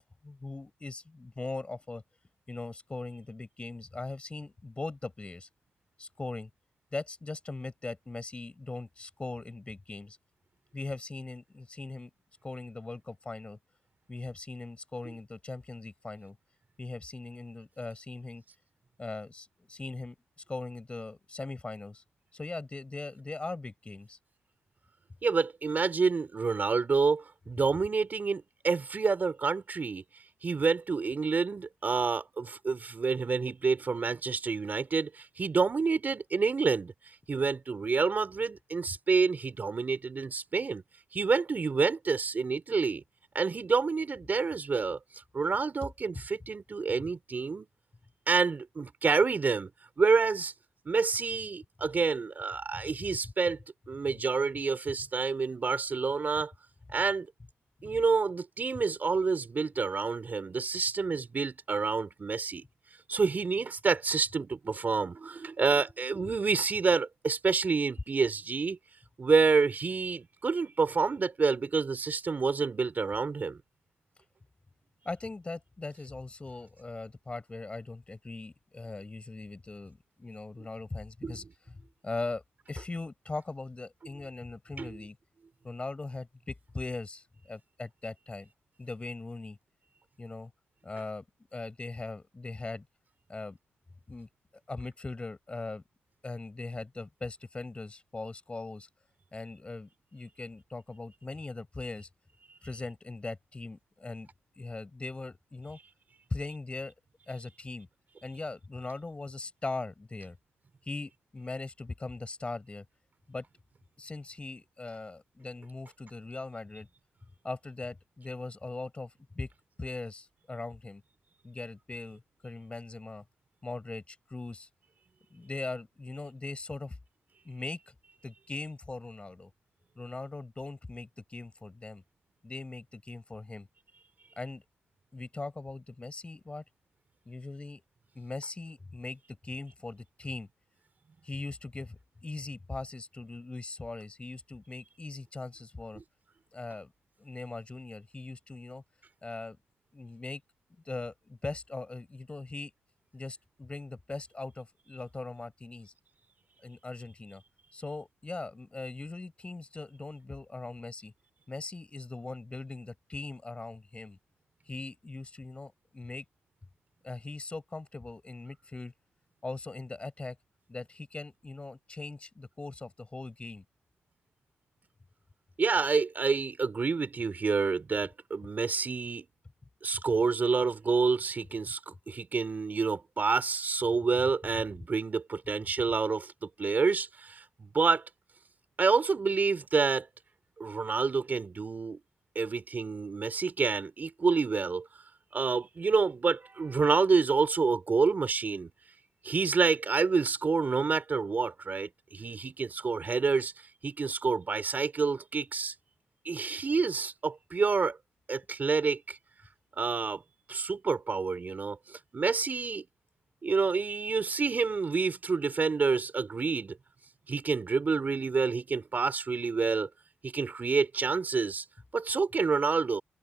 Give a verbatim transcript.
who is more of a, you know, scoring in the big games. I have seen both the players scoring. That's just a myth that Messi don't score in big games. We have seen in, seen him scoring in the World Cup final. We have seen him scoring in the Champions League final. We have seen him in the uh, seen him uh, s- seen him scoring in the semifinals. So yeah, they they they are big games. Yeah, but imagine Ronaldo dominating in every other country. He went to England uh, f- f- when, when he played for Manchester United. He dominated in England. He went to Real Madrid in Spain. He dominated in Spain. He went to Juventus in Italy and he dominated there as well. Ronaldo can fit into any team and carry them, whereas Messi, again, uh, he spent majority of his time in Barcelona, and you know the team is always built around him, the system is built around Messi, so he needs that system to perform. uh, we, we see that especially in P S G, where he couldn't perform that well because the system wasn't built around him. I think that that is also uh, the part where I don't agree uh, usually with the, you know, Ronaldo fans, because uh, if you talk about the England and the Premier League, Ronaldo had big players at, at that time. The Wayne Rooney, you know, uh, uh, they have they had uh, mm, a midfielder, uh, and they had the best defenders, Paul Scholes, and uh, you can talk about many other players present in that team, and yeah, they were, you know, playing there as a team. And yeah, Ronaldo was a star there. He managed to become the star there, but since he uh, then moved to the Real Madrid, after that, there was a lot of big players around him: Gareth Bale, Karim Benzema, Modric, Cruz. They are, you know, they sort of make the game for Ronaldo. Ronaldo don't make the game for them. They make the game for him. And we talk about the Messi part. Usually, Messi make the game for the team. He used to give easy passes to Lu- Luis Suarez. He used to make easy chances for uh, Neymar Junior He used to, you know, uh, make the best. Uh, uh, you know, he just bring the best out of Lautaro Martinez in Argentina. So yeah, m- uh, usually teams do- don't build around Messi. Messi is the one building the team around him. He used to, you know, make uh, he's so comfortable in midfield, also in the attack, that he can, you know, change the course of the whole game. Yeah, I, I agree with you here that Messi scores a lot of goals. He can sc- he can you know pass so well and bring the potential out of the players. But I also believe that Ronaldo can do everything Messi can equally well. Uh, you know, but Ronaldo is also a goal machine. He's like, I will score no matter what, right? He he can score headers, he can score bicycle kicks. He is a pure athletic uh superpower, you know. Messi, you know, you see him weave through defenders, agreed. He can dribble really well, he can pass really well, he can create chances, but so can Ronaldo.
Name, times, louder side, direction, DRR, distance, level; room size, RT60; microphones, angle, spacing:
voice 1, 0.0-2.0 2.5-5.5 6.0-6.5 6.9-10.2 10.7-12.1 12.4-13.6 14.1-16.4 16.8-18.4 19.0-20.2 20.5-22.0 22.3-24.2 47.0-47.1 52.7-52.8 53.1-53.3 54.1-54.2 57.8-58.0 58.7-58.8 75.0-81.8 82.0-82.4 82.7-85.2 85.6-88.5 88.8-89.6 90.2-90.5 90.8-91.2 91.5-92.9 93.3-93.6 94.1-94.3 94.7-95.8 96.2-98.9 99.3-102.1 102.6-104.3 104.6-105.8 106.3-106.9 107.3-107.9 108.2-110.4 110.8-112.8 113.3-113.4 114.0-116.9 117.4-119.5 119.8-121.0 121.4-123.2 123.6-124.7 125.3-127.0 127.4-127.9 128.2-129.5 129.9-132.0 132.4-133.7 134.4-134.6 135.1-136.6 137.3-137.8 138.1-140.5 141.2-146.0 146.5-146.9 147.2-148.8 149.2-149.6 149.9-150.4 150.8-152.7 153.1-155.9 156.6-157.4 157.7-161.1 161.5-164.2 164.6-166.2 167.0-168.9 169.4-170.4 170.7-173.6, left 3 dB, 25° left, 6.6 m, -40 dB
voice 2, 25.2-30.0 30.4-36.9 37.3-40.8 41.1-43.0 43.3-45.0 45.3-47.7 48.3-49.7 50.0-50.5 50.8-53.6 53.9-56.5 56.9-57.3 57.8-62.6 63.1-68.8 69.2-73.6 81.2-81.4 84.8-84.9 175.6-179.3 179.8-188.1 188.8-190.1 190.6-192.0 192.3-194.9 195.3-198.7 199.2-203.5 203.8-205.7 206.2-208.0 208.3-209.2 209.8-210.2 210.5-212.8 213.4-216.8 217.3-219.9 220.2-221.6 221.9-223.0, right 4 dB, 40° right, 4.8 m, -28 dB
open air
cardioid pair, 85°, 4 cm